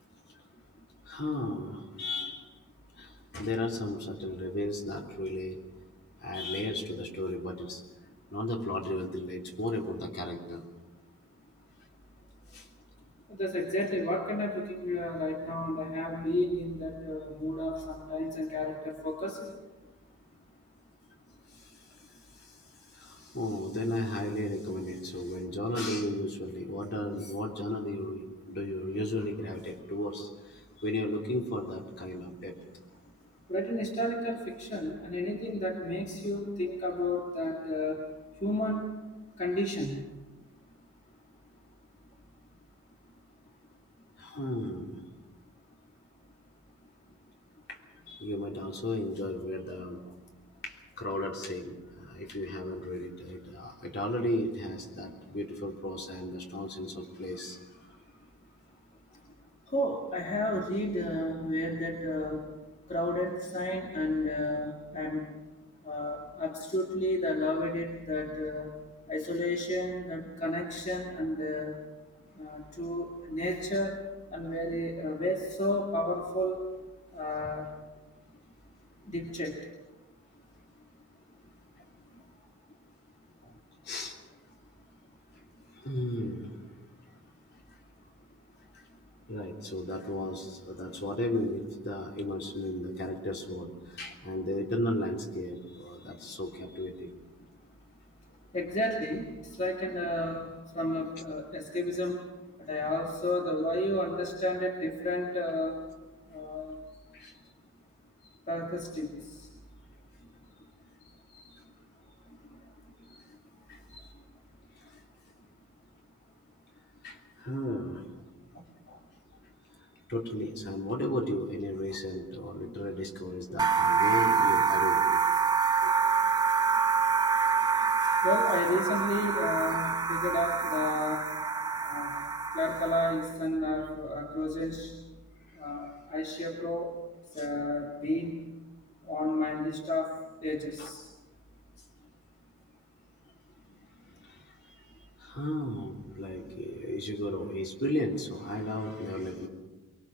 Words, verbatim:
Huh. There are some certain reveals that really add layers to the story, but it's not the plot driven thing, it's more about the character. That's exactly what kind of looking we are right now, and I have been in that uh, mood of sometimes and character focus. Oh, then I highly recommend it. So, when genre do you usually, what are, what genre do you, do you usually gravitate towards when you're looking for that kind of depth? But in historical fiction and anything that makes you think about that uh, human condition. Hmm. You might also enjoy where the crowded scene. Uh, if you haven't read it, it, uh, it already it has that beautiful prose and the strong sense of place. Oh, I have read uh, where that uh, crowded sign, and uh, I'm uh, absolutely the loved it that uh, isolation, that connection, and uh, uh, to nature, and very uh, were so powerful uh, dictate. Right, so that was that's what I mean. It's the immersion in the character's world and the eternal landscape. Uh, that's so captivating. Exactly, it's like an uh, from a, uh, escapism, but I also the way you understand it different uh, uh, perspectives. Hmm. Totally. Sam, what about you? Any recent or literary discoveries that have made Well, I recently uh, figured out the uh, Clarkala is son of uh, Crozier uh, Asia Pro. It's uh, been on my list of pages. you are awake? Hmm. Like uh, Ishiguro is brilliant, so I doubt never let me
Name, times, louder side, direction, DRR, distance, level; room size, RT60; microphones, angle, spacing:
voice 1, 1.0-2.5 3.0-5.6 6.2-7.8 8.3-10.6 12.5-12.7 21.5-21.7 22.4-22.6 22.9-32.6 44.2-45.0 47.7-47.8 48.1-50.0 50.6-57.6 83.4-83.6 83.8-84.2 85.7-86.6 88.7-88.8 89.3-97.1 107.1-107.4 111.0-111.6 113.1-113.2 113.7-114.1 114.8-114.9 117.0-118.1 118.5-119.0 119.8-125.2 125.8-125.9 137.4-137.5 140.8-140.9 143.7-144.5 144.7-144.9 145.2-149.5, left 1 dB, 50° left, 1 dB, 3.4 m, -35 dB
voice 2, 13.4-19.5 33.5-38.0 38.4-38.8 39.4-40.0 59.7-62.4 62.9-65.2 65.9-68.7 69.1-71.7 72.4-73.9 74.3-76.6 77.1-77.7 79.1-79.6 98.5-99.3 99.6-102.2 102.7-105.7 106.3-106.8 108.5-109.1 128.2-131.2 131.9-132.1 132.5-134.9 135.6-136.9 137.4-138.4 139.1-140.1 140.4-141.0, left 1 dB, 30° left, 0 dB, 2.1 m, -32 dB
sound 1, 123.6-133.3, right 6 dB, 20° right, 0.9 m, -27 dB
24.0 x 22.5 x 6.1 m, 1.1 s
head